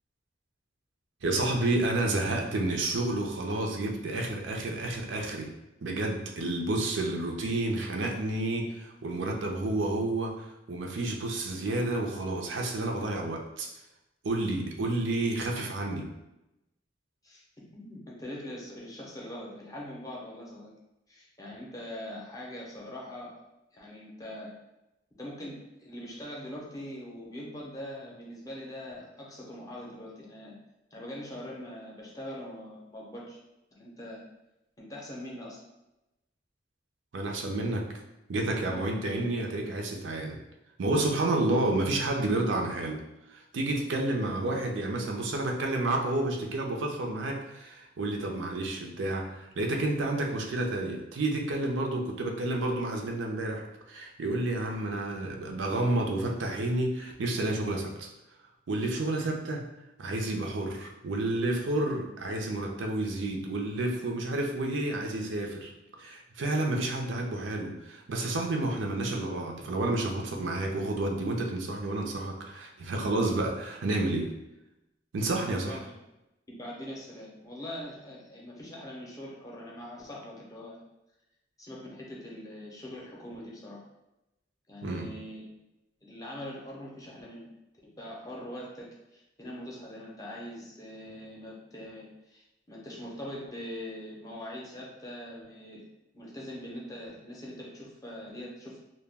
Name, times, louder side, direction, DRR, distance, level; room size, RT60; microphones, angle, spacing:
voice 1, 1.2-5.5 5.8-13.7 14.2-16.1 37.1-37.9 38.3-40.4 40.8-43.0 43.3-58.1 58.7-59.6 60.0-65.7 66.0-74.3 75.1-75.8 84.8-85.1, right 2 dB, 90° right, 1 dB, 0.5 m, -30 dB
voice 2, 17.7-20.7 21.1-23.3 23.7-24.5 25.2-30.5 30.9-33.4 33.7-34.2 34.8-35.6 38.7-38.9 75.4-75.8 76.5-80.8 81.6-83.8 84.7-85.5 86.0-87.4 88.0-95.9 96.1-98.8, left 1 dB, 20° left, -4 dB, 0.6 m, -42 dB
2.2 x 2.1 x 3.3 m, 0.93 s
head